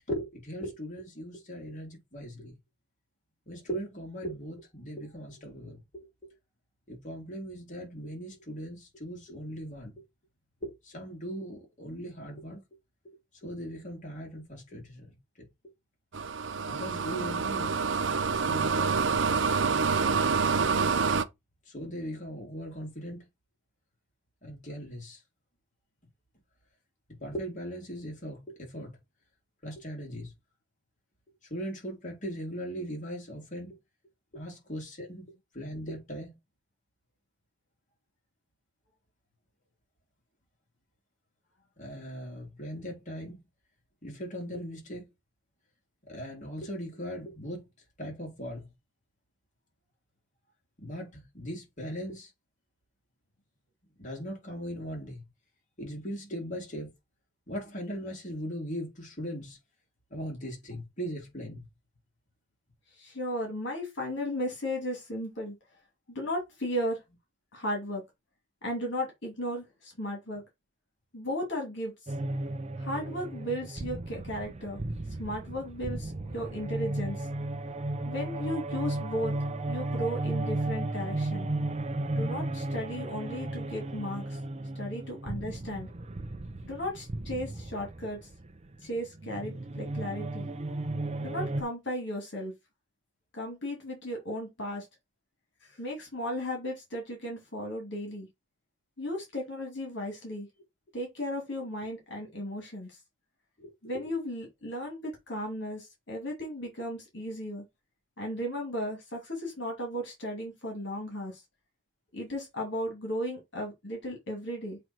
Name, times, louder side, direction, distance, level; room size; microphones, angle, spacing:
voice 1, 0.1-2.5 3.5-5.8 6.9-10.0 10.6-12.6 13.4-15.5 16.7-17.8 18.3-19.0 21.7-23.2 24.4-25.2 27.2-29.0 29.6-30.3 31.5-33.8 34.3-35.2 35.5-36.3 41.8-43.4 44.0-45.1 46.1-47.7 48.0-48.7 50.8-52.3 54.0-55.2 55.8-56.9 57.5-59.6 60.1-61.6 103.6-104.0, equal, 40° left, 3.4 m, -39 dB
sound 1, 16.1-21.2, right 5 dB, 80° right, 0.7 m, -27 dB
voice 2, 62.9-65.5 66.1-67.0 67.5-68.0 68.6-70.4 71.1-71.9 72.8-74.8 75.2-77.3 78.0-79.3 79.7-81.5 82.1-84.4 84.7-85.9 86.6-88.2 88.8-90.5 91.2-92.5 93.3-94.9 95.6-98.3 99.0-100.5 100.9-103.0 103.8-107.6 108.2-111.4 112.1-114.8, equal, 65° left, 2.9 m, -35 dB
sound 2, 72.1-91.6, right 2 dB, 35° right, 0.6 m, -34 dB
7.5 x 3.4 x 4.4 m
head